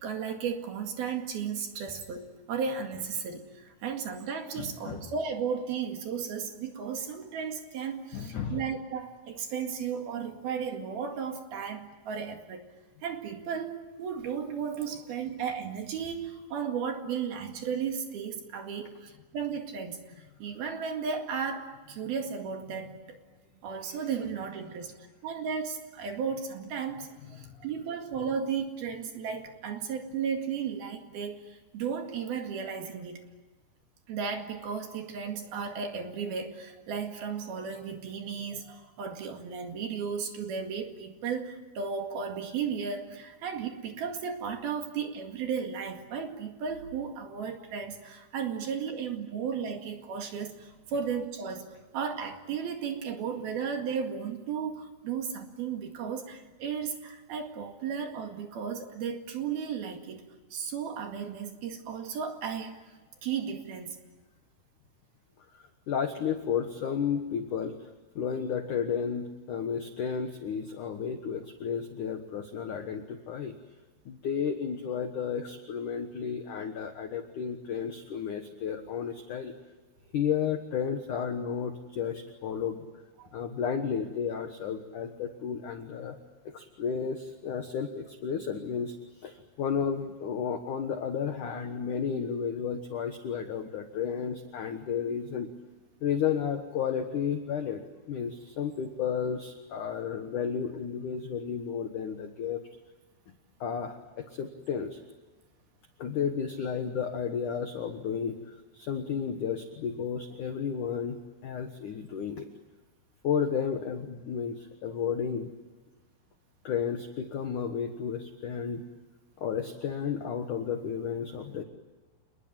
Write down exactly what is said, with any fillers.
ca- like a constant change stressful or a unnecessary. And sometimes it's also about the resources because some trends can like uh, expensive or require a lot of time or effort, and people who don't want to spend a energy on what will naturally stays away from the trends even when they are curious about that, also they will not interest. And that's about sometimes people follow the trends like uncertainly, like they don't even realizing it, that because the trends are uh, everywhere, like from following the T Vs or the online videos to the way people talk or behavior, and it becomes a part of the everyday life. While people who avoid trends are usually a more like a cautious for their choice or actively think about whether they want to do something because it's a popular or because they truly like it. So awareness is also a key difference. Lastly, for some people, following the trend um, stance is a way to express their personal identity. They enjoy the experimentally and uh, adapting trends to match their own style. Here, trends are not just followed uh, blindly; they are served as the tool and the express uh, self-expression means. One of, on the other hand, many individuals choose to adopt the trends, and their reason reason are quality valid. Means some peoples are value individually more than the gaps uh, acceptance. They dislike the ideas of doing something just because everyone else is doing it. For them, av- means avoiding trends become a way to expand or stand out of the prevalence of the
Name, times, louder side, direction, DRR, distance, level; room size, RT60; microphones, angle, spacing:
voice 1, 0.0-12.6 13.0-23.2 23.6-24.9 25.2-33.2 34.1-62.8 63.2-64.0 83.2-83.3, right 6 dB, 60° right, 4 dB, 3.5 m, -35 dB
voice 2, 4.6-5.0 8.1-8.6 27.4-27.5 65.6-67.9 68.2-73.5 74.1-79.5 80.1-82.9 83.3-86.2 86.5-95.5 96.0-97.8 98.1-102.6 103.6-105.0 106.0-112.5 113.2-115.5 116.6-118.8 119.4-121.6, left 7 dB, 70° left, 6 dB, 1.9 m, -32 dB
28.0 x 21.0 x 8.9 m, 1.2 s
omnidirectional pair, 5.7 m